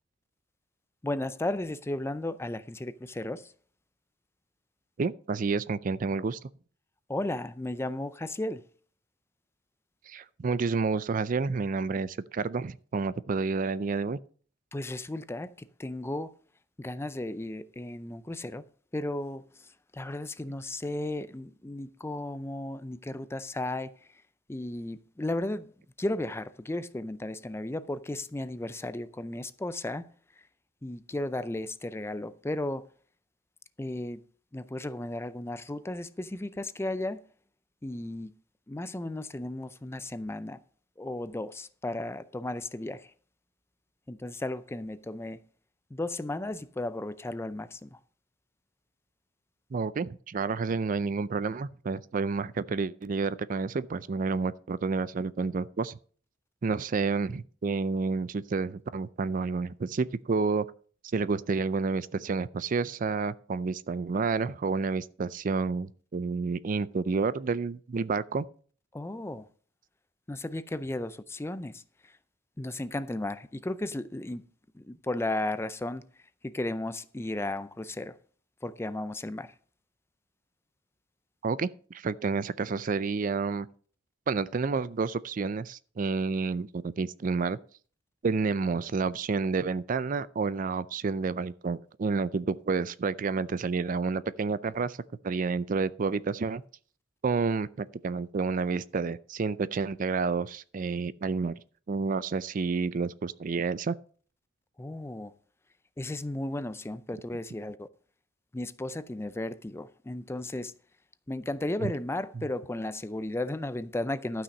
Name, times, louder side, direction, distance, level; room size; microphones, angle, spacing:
voice 1, 1.0-3.5 7.1-8.6 14.7-16.3 16.8-18.6 18.9-23.9 24.5-25.7 26.0-30.1 30.8-32.9 33.8-34.2 34.5-37.2 37.8-38.3 38.7-40.6 41.0-43.1 44.1-45.4 45.9-48.0 68.9-69.5 70.3-72.1 72.6-74.4 74.7-76.0 76.4-78.2 78.6-79.5 104.8-105.3 106.0-107.9 108.5-110.7 111.3-114.4, left 1 dB, 15° left, 0.5 m, -34 dB
voice 2, 5.0-6.5 10.1-14.2 49.7-56.0 56.6-60.6 61.1-68.5 81.4-83.7 84.3-87.6 88.2-95.0 95.2-96.6 97.2-101.6 101.9-104.0 111.8-111.9, right 4 dB, 45° right, 0.4 m, -30 dB
12.5 x 5.9 x 6.4 m
head